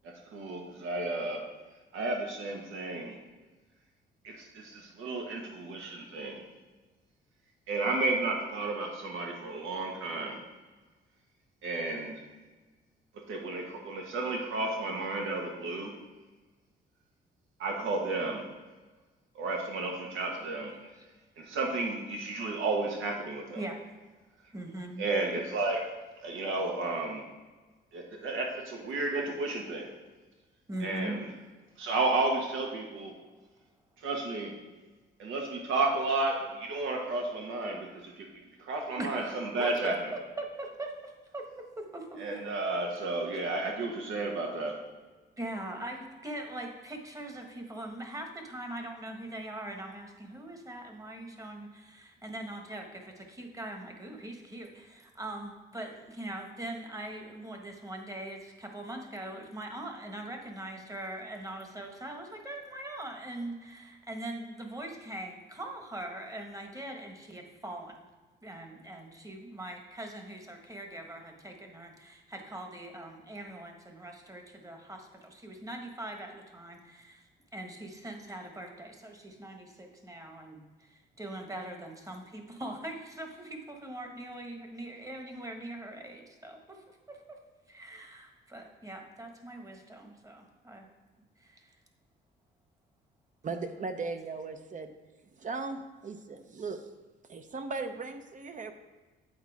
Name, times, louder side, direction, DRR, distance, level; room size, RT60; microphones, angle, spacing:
voice 1, 0.0-1.5 1.9-3.2 4.2-6.4 7.7-10.4 11.6-12.2 13.1-16.0 17.6-18.5 19.3-20.8 21.4-23.6 25.0-27.3 27.9-29.9 30.8-31.3 31.8-33.2 34.0-34.6 35.2-38.3 38.6-40.1 42.2-44.8, right 2 dB, 80° right, 1 dB, 1.4 m, -32 dB
voice 2, 24.5-25.0 30.7-31.2 39.0-39.3 39.6-42.4 43.3-43.4 45.4-68.0 68.4-77.3 77.5-87.4 87.7-90.8 91.4-91.7, right 1 dB, 15° right, 3 dB, 1.2 m, -42 dB
voice 3, 93.4-94.9 95.3-96.9 97.3-98.7, right 4 dB, 40° right, 7 dB, 0.7 m, -37 dB
8.5 x 4.0 x 4.8 m, 1.3 s
cardioid pair, 90°, 20 cm